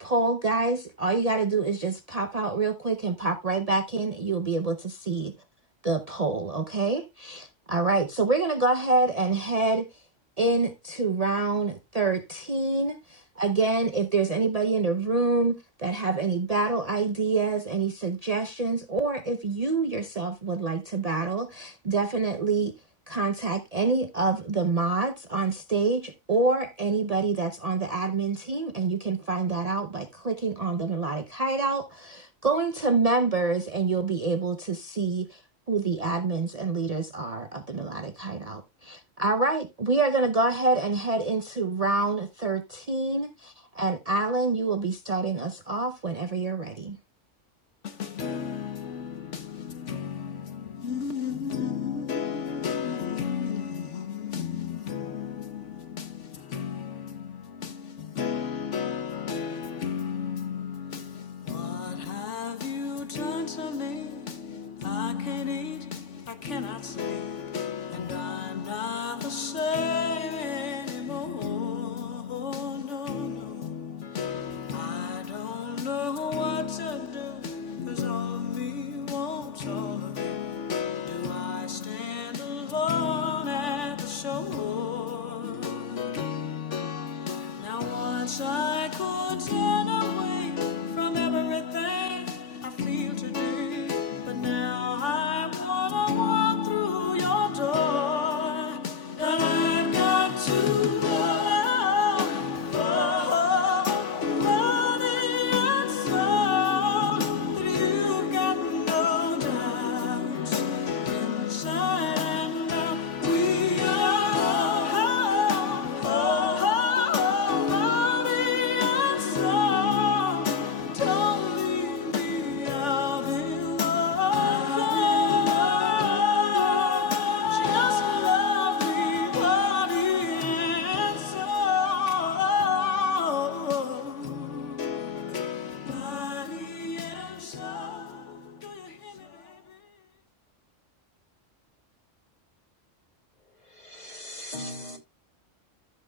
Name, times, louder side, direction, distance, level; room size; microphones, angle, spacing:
voice 1, 0.0-5.3 5.8-9.9 10.4-22.7 23.1-35.4 35.7-47.0, right 3 dB, 40° right, 0.7 m, -26 dB
voice 2, 47.8-139.8, left 6 dB, 70° left, 1.3 m, -27 dB
voice 3, 143.5-145.0, left 1 dB, 35° left, 2.8 m, -39 dB
14.0 x 7.5 x 2.3 m
omnidirectional pair, 1.3 m